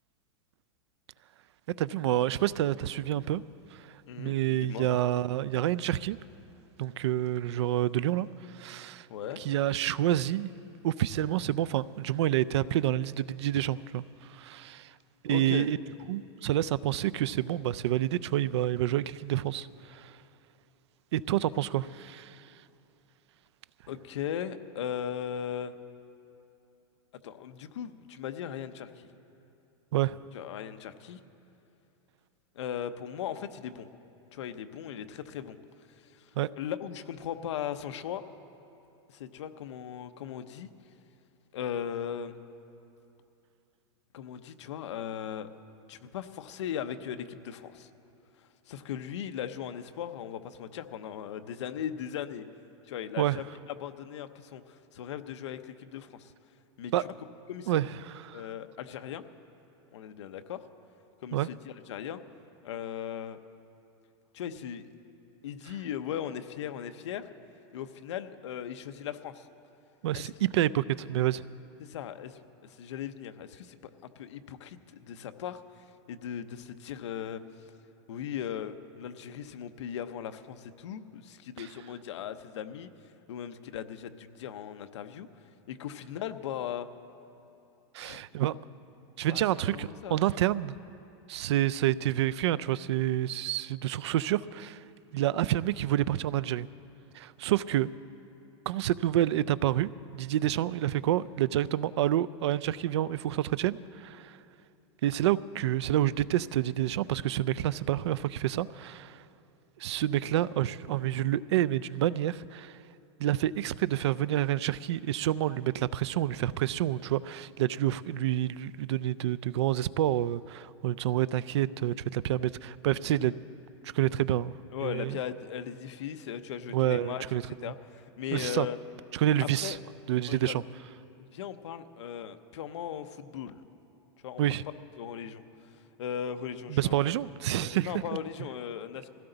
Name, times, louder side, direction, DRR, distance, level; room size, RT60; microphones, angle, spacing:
voice 1, 1.8-3.4 3.7-6.2 6.8-9.1 9.4-10.5 10.8-14.9 15.2-15.8 16.1-20.2 21.1-22.4 29.9-30.2 36.4-36.5 53.2-53.4 56.9-57.0 57.7-58.4 61.3-61.5 70.0-71.4 87.9-88.6 89.2-90.8 91.3-94.8 95.1-96.7 97.1-97.9 98.7-104.4 105.0-109.2 109.8-112.8 113.2-123.4 123.8-124.5 124.8-125.1 126.7-127.4 128.3-128.7 129.1-129.8 130.1-130.6 134.4-134.6 136.7-137.9, right 13 dB, 70° right, 18 dB, 0.4 m, -28 dB
voice 2, 4.1-4.9 9.1-9.4 15.3-15.7 23.9-25.7 27.2-29.1 30.3-31.2 32.5-33.9 34.3-35.6 36.0-38.2 39.1-40.7 41.5-42.3 44.1-45.5 45.9-47.9 48.7-52.4 52.9-53.5 53.8-56.3 56.8-56.9 57.5-57.8 58.3-59.3 59.9-60.6 61.2-62.2 62.6-63.4 64.3-64.9 65.4-67.3 67.7-69.5 70.1-70.2 71.8-73.8 74.2-77.4 78.1-82.9 83.3-85.3 85.7-86.9 88.0-88.2 89.3-90.2 124.7-127.2 127.6-128.8 129.6-129.8 130.3-130.5 131.2-133.6 134.2-134.4 135.0-135.4 135.7-137.0 137.6-139.1, left 9 dB, 75° left, 9 dB, 0.8 m, -38 dB
21.0 x 16.5 x 3.9 m, 2.8 s
supercardioid pair, 175°, 15 cm